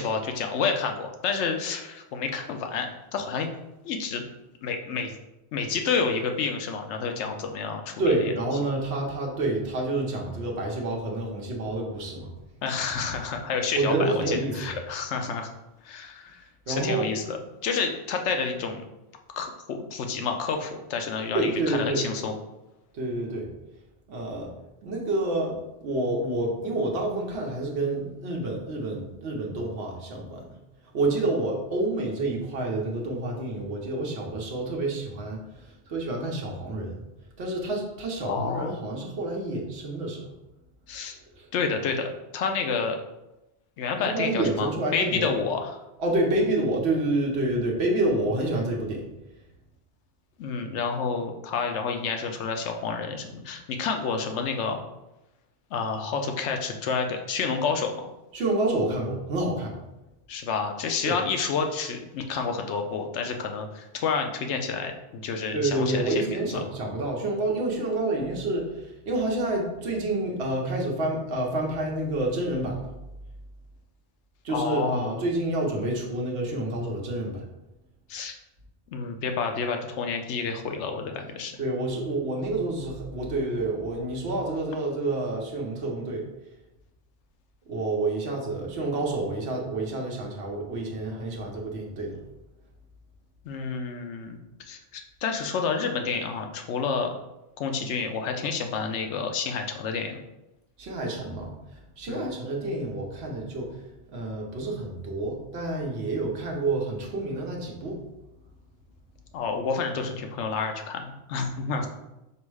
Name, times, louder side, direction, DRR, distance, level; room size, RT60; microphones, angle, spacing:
voice 1, 0.0-3.5 3.8-4.2 4.6-5.1 5.5-8.3 12.6-15.5 15.8-18.8 19.4-22.4 38.2-38.7 40.9-41.2 41.5-43.0 43.8-45.8 50.4-54.8 55.7-58.1 60.3-66.6 74.5-75.2 78.1-78.3 78.9-81.5 93.4-94.4 94.7-97.1 97.6-100.2 102.1-102.3 109.3-111.9, left 5 dB, 90° left, 5 dB, 0.9 m, -29 dB
voice 2, 8.0-12.3 13.7-14.7 16.7-17.1 21.3-22.0 22.9-23.5 24.1-24.5 24.8-30.4 30.9-37.0 37.4-40.2 41.3-41.5 44.0-45.3 46.0-49.1 58.3-59.8 61.0-61.2 65.5-72.8 74.4-77.4 81.6-86.3 87.7-92.2 100.8-103.7 104.1-108.0 111.8-111.9, right 2 dB, 70° right, 0 dB, 1.1 m, -28 dB
5.3 x 2.1 x 4.7 m, 0.96 s
omnidirectional pair, 1.1 m